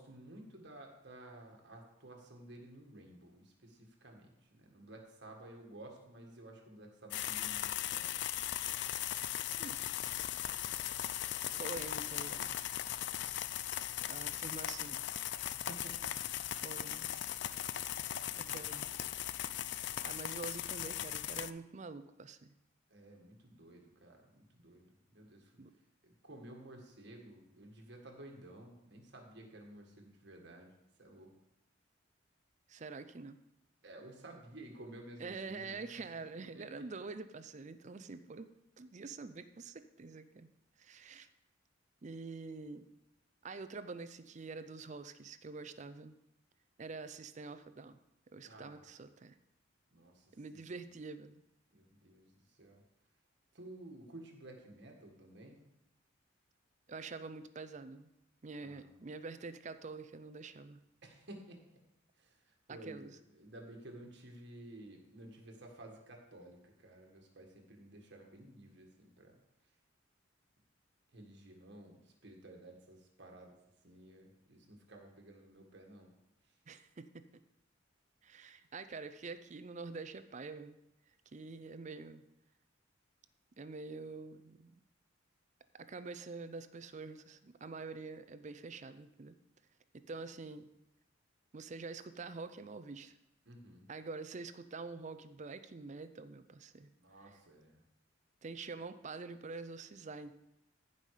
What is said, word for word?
muito da, da atuação dele no Rainbow, especificamente, né? No Black Sabbath eu gosto, mas eu acho que o Black Sabbath polêmica aí. A afirmação. Ah, mas o Ozzy também, cara, o cara é muito maluco, assim. É, muito doido, cara, muito doido. Meu Deus, comeu um morcego, eu devia estar doidão, nem sabia que era um morcego de verdade, isso é louco. Será que não? É, eu sabia e comeu mesmo. É, assim, cara, ele era doido, parceiro, então assim, pô, eu podia saber com certeza, cara. E... Ah, e outra banda esse que era dos Huskies, que eu gostava, era System of a Down, eu escutava ah. disso até. Nossa, eu me divertia, velho. Meu Deus do céu. Tu curte black metal também? Eu achava muito pesado. Minha, ah. minha vertente católica não deixava. Aquelas. Ainda bem que eu não tive, não tive essa fase católica, cara. Meus pais sempre me deixaram bem livre, assim, pra religião, espiritualidade, essas paradas, assim. Eu, eles não ficavam pegando no meu pé, não. Ah, cara, porque aqui no Nordeste é paia, velho. Que é meio... É meio... A cabeça das pessoas, a maioria é bem fechada, entendeu? Então, assim, você já escutar rock é mal visto. Uhum. Agora, você escutar um rock black metal, meu parceiro... Nossa, é... Tem que chamar um padre para exorcizar, hein?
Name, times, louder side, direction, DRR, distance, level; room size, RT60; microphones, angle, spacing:
voice 1, 0.0-8.3 10.7-10.8 15.4-16.3 22.9-25.6 26.0-30.7 31.0-31.3 33.8-36.9 48.4-49.0 49.9-50.6 51.7-52.8 53.5-55.6 58.6-59.0 61.0-61.6 62.1-69.4 71.1-76.1 76.5-76.6 93.5-93.9 96.8-97.8, right 1 dB, 55° right, 1 dB, 1.8 m, -54 dB
sound 1, 7.1-21.5, left 12 dB, 60° left, 0.4 m, -38 dB
voice 2, 11.6-12.5 14.1-15.0 16.6-17.2 18.4-18.9 19.3-19.4 20.0-22.5 25.6-25.7 32.7-33.4 35.2-38.5 38.8-40.5 40.8-41.3 42.0-42.9 43.4-46.2 46.8-48.0 48.3-49.3 50.3-51.4 56.9-58.1 58.4-60.8 62.7-63.1 76.7-77.2 78.2-80.8 81.3-82.2 83.6-84.7 85.7-89.3 89.9-90.7 91.5-93.2 93.9-96.9 98.4-100.3, right 4 dB, 35° right, 12 dB, 0.5 m, -46 dB
15.0 x 5.4 x 4.9 m, 0.86 s
head